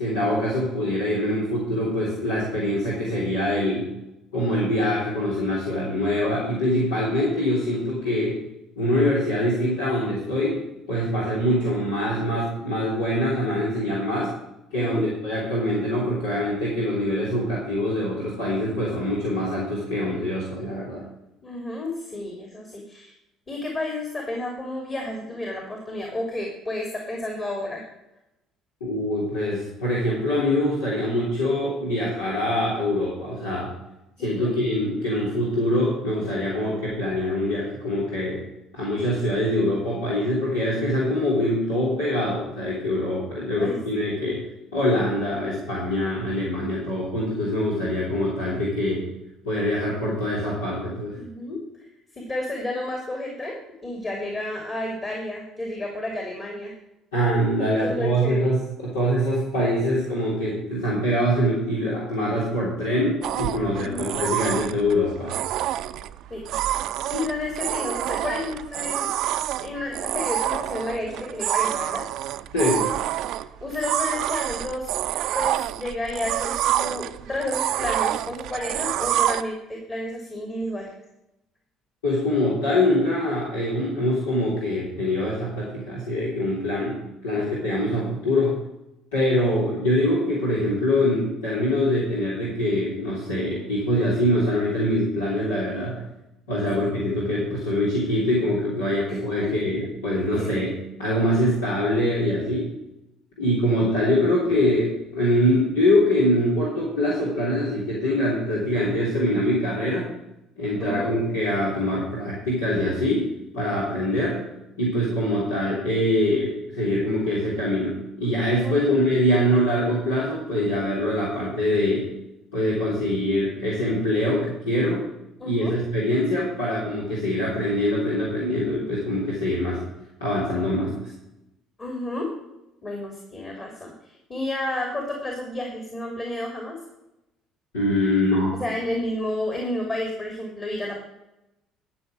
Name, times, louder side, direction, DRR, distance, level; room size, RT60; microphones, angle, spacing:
voice 1, 0.0-3.9 4.3-8.4 8.7-14.3 14.7-21.0 28.8-33.7 34.2-38.4 38.7-44.4 44.7-49.0 49.4-51.2 57.1-65.4 72.5-72.9 82.0-88.5 89.1-96.0 96.5-102.7 103.4-110.1 110.6-114.4 114.8-122.1 122.5-125.0 125.4-129.8 130.2-131.0 137.7-138.5, left 1 dB, 85° left, -7 dB, 3.2 m, -24 dB
voice 2, 21.4-23.1 23.5-27.8 34.2-34.5 43.6-44.0 51.2-51.9 52.1-56.7 57.8-58.5 63.7-64.1 66.3-66.7 67.1-69.1 69.6-72.0 73.3-74.9 75.3-80.9 87.4-87.5 89.4-89.6 96.7-96.9 99.1-99.2 100.4-100.5 110.8-111.1 118.6-119.0 125.4-125.7 131.8-132.3 132.8-136.8 138.6-141.0, left 1 dB, 35° left, 1 dB, 3.1 m, -31 dB
sound 1, 63.2-79.4, right 13 dB, 65° right, 0.5 m, -27 dB
13.0 x 6.3 x 6.4 m, 0.90 s
hypercardioid pair, 60°, 0 cm